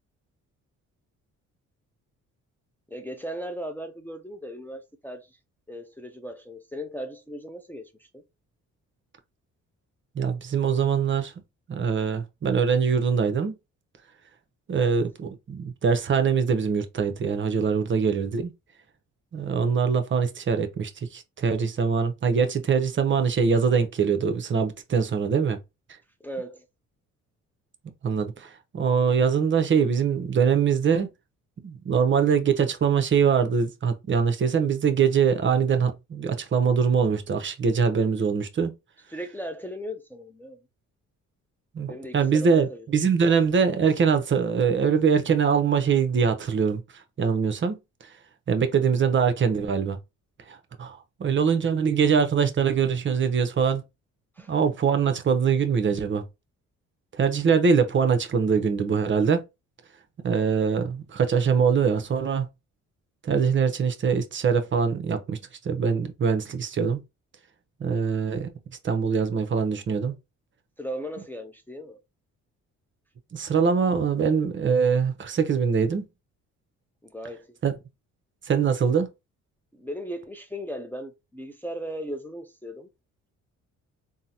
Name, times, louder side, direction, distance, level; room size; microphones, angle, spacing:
voice 1, 2.9-5.3 5.7-8.2 14.7-15.0 26.2-26.6 39.1-40.6 41.9-42.9 54.4-54.5 70.8-72.0 77.0-77.6 79.7-82.9, equal, 5° left, 0.5 m, -37 dB
voice 2, 10.2-11.3 11.7-13.5 14.7-18.5 19.3-25.6 28.0-31.1 31.6-38.7 41.7-47.8 48.0-48.1 48.5-50.0 50.5-53.8 54.5-56.2 57.1-59.4 60.2-62.5 63.2-65.4 65.6-67.0 67.8-70.1 73.3-76.1 77.6-77.7 78.4-79.1, right 6 dB, 40° right, 0.6 m, -23 dB
3.7 x 2.0 x 2.8 m
cardioid pair, 90°, 30 cm